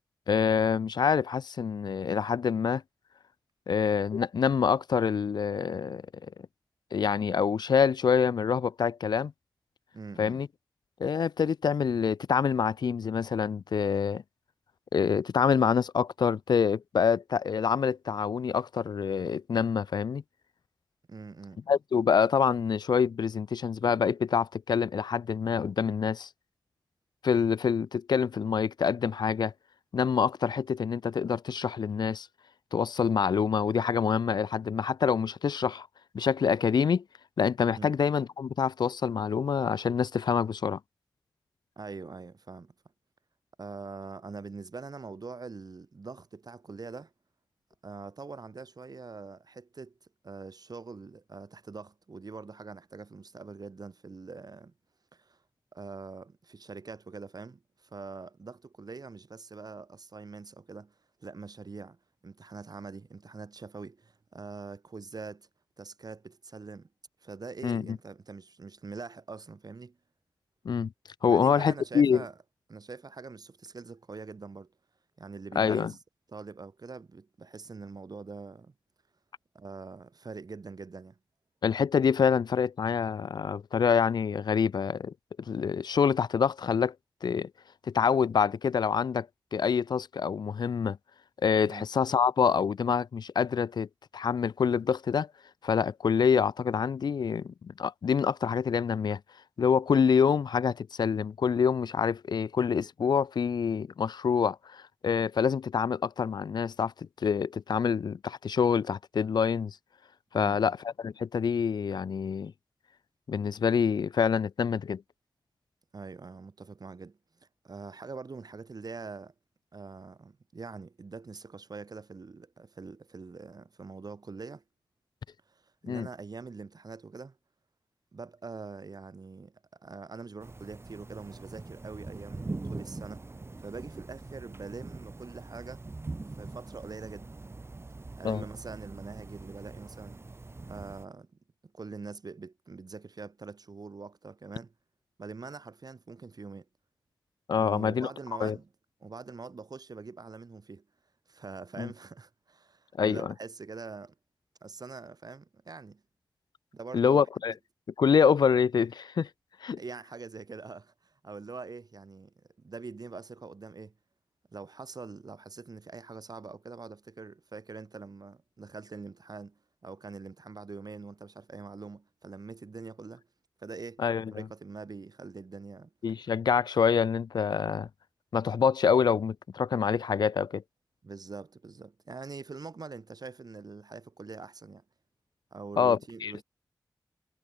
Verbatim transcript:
آه، مش عارف، حاسس ان الى حد ما آه، ن- نمى اكتر ال آه، يعني او شال شويه من الرهبه بتاع الكلام. امم. فاهمني؟ آه، ابتديت تعمل تتعامل مع تيمز مثلا، ت- آه، تتعامل مع ناس اكتر، ت- بقى التع- العمل التعاوني اكتر آه، اتنمى. فاهمني؟ امم. بس وبقى طبعا شويه برزنتيشنز، بقى بقيت بتعرف تتكلم الى حد ما قدام الناس، في ال... في ال... تتكلم في المايك، تقدم حاجة. نما اكتر حتة ان انت تقدر تشرح للناس، توصل معلومة، ودي حاجة مهمة الى حد ما، حتى لو مش هتشرح بشكل اكاديمي. لا، انت محتاج دايما تكون بتعرف توصل معلومة عشان الناس تفهمك بسرعة. ايوه ايوه، فاهمك فاهم. آه انا بالنسبه لي، انا موضوع الضغط بتاع الكليه ده آه طور عندها شويه حته آه الشغل آه تحت ضغط، ودي برضو حاجه هنحتاجها في المستقبل جدا في ال- آه في الشركات وكده، فاهم؟ فضغط الكليه مش بس بقى assignments او كده، لا، مشاريع، امتحانات عملي، امتحانات شفوي، آه كويزات، تاسكات بتتسلم. فده ايه، امم انت انت مش مش ملاحق اصلا، فاهمني؟ امم هو فدي هو حاجة أنا الحتة دي. شايفها أنا شايفها حاجة من السوفت سكيلز القوية جدا برضه، يعني اللي ايوه. بيميز طالب أو كده، بت- بحس إن الموضوع ده آه، فارق جدا جدا يعني. الحتة دي فعلا فرقت معايا بطريقة يعني غريبة. الشغل تحت ضغط خلاك ت- تتعود بعد كده، لو عندك أي تاسك أو مهمة آه، مم. تحسها صعبة أو دماغك مش قادرة تت- تتحمل كل الضغط ده. فلا، الكلية أعتقد عندي من أ- دي من أكتر حاجات اللي هي منميها، اللي هو كل يوم حاجة هتتسلم، كل يوم مش عارف إيه، كل أسبوع في مشروع. آه، فلازم تتعامل أكتر مع الناس، تعرف تت- تتعامل تحت شغل، تحت ديدلاينز. مم. فلا، فعلا الحتة دي يعني بالنسبة لي فعلا اتنمت جدا. أيوة أيوة، متفق معاك جدا. آه، حاجة برضو من الحاجات اللي هي آه، يعني ادتني الثقة شوية كده في ال في ال في ال في موضوع الكلية، إن مم. أنا أيام الامتحانات وكده ببقى يعني آه، انا مش بروح الكليه كتير وكده، ومش بذاكر قوي ايام طول السنه، فباجي في الاخر بلم كل حاجه في فتره قليله جدا. اه. ألم مثلا المناهج اللي بلاقي مثلا آه كل الناس ب- بت- بتذاكر فيها بثلاث شهور وأكتر كمان، بلمها أنا حرفيا في ممكن في يومين. اه، ما دي وبعض نقطة قوية. المواد وبعض المواد بخش بجيب أعلى منهم فيها. ف- فاهم؟ مم. لا، ايوه. بحس كده. أصل أنا فاهم يعني، ده اللي برضو هو ك- حتة، الكلية اوفر ريتد. يعني حاجة زي كده آه. أو اللي هو إيه يعني، ده بيديني بقى ثقة قدام إيه، لو حصل لو حسيت ان في اي حاجه صعبه او كده، بقعد افتكر، فاكر انت لما دخلت الامتحان، او كان الامتحان بعد يومين وانت مش عارف اي معلومه فلميت الدنيا كلها؟ فده ايه، ايوه، بطريقه ما بيخلي الدنيا. يشجعك شوية ان انت ما تحبطش قوي لو متراكم عليك حاجات او كده. بالظبط بالظبط، يعني في المجمل انت شايف ان الحياه في الكليه احسن يعني، او اه، الروتين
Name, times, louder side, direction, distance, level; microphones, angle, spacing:
voice 1, 0.3-2.8 3.7-6.0 6.9-9.3 10.2-10.5 11.0-14.2 14.9-20.2 21.7-26.3 27.2-29.5 29.9-32.3 32.7-35.9 36.1-37.0 37.4-40.8 67.6-68.0 70.6-70.9 71.2-72.2 75.6-75.9 81.6-85.1 85.5-86.9 87.2-87.5 87.8-89.3 89.5-91.0 91.4-93.9 94.1-95.3 95.6-99.2 99.6-109.8 110.3-112.5 113.3-115.0 125.9-126.1 138.2-138.4 147.5-148.1 148.4-148.6 151.8-151.9 153.0-153.3 156.9-157.5 158.0-159.3 159.6-159.8 174.0-174.5 176.0-177.9 178.3-180.6 185.8-186.4, left 6 dB, 65° left, 0.4 m, -26 dB
voice 2, 9.9-10.4 21.1-21.6 37.7-37.9 41.8-42.7 43.6-47.1 47.8-49.9 50.2-54.7 55.1-55.4 55.7-62.0 62.2-65.5 65.8-66.9 67.2-70.0 71.3-72.3 72.7-74.7 75.2-76.0 76.3-78.7 79.6-81.2 91.6-91.9 110.3-110.8 115.9-119.3 119.7-124.6 125.5-127.4 128.1-133.3 133.6-135.9 136.4-137.3 138.2-140.2 140.7-141.3 141.7-144.7 145.2-146.7 147.6-148.7 149.0-150.8 151.3-154.1 154.6-156.0 156.7-157.3 159.8-163.9 164.5-173.3 173.6-174.0 174.3-175.9 181.0-184.8 185.5-186.4, right 4 dB, 60° right, 3.3 m, -44 dB
sound 1, 130.4-141.0, right 3 dB, 35° right, 1.0 m, -42 dB
wide cardioid pair, 70°, 8 cm